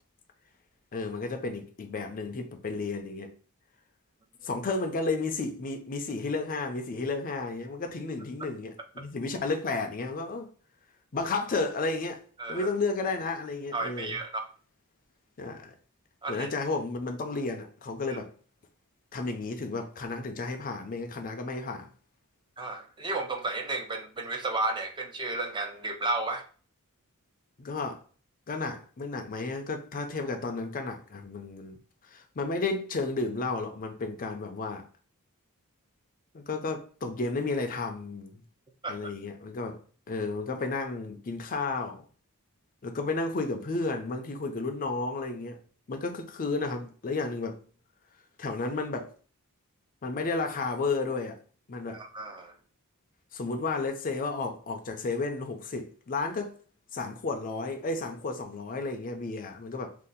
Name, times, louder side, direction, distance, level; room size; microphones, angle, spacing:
voice 1, 0.9-3.3 4.4-10.5 11.1-12.2 12.5-14.2 15.4-15.7 16.3-18.3 19.1-21.9 27.6-28.0 28.5-34.9 36.3-38.4 38.9-39.8 40.1-42.1 42.8-45.6 45.9-47.6 48.4-49.1 50.0-51.4 51.7-52.0 53.3-56.6 56.9-60.0, left 3 dB, 40° left, 0.5 m, -32 dB
voice 2, 12.4-12.7 13.7-14.5 16.2-16.5 22.6-26.4 38.8-39.1 51.9-52.5, right 2 dB, 20° right, 0.5 m, -33 dB
2.7 x 2.5 x 3.6 m
head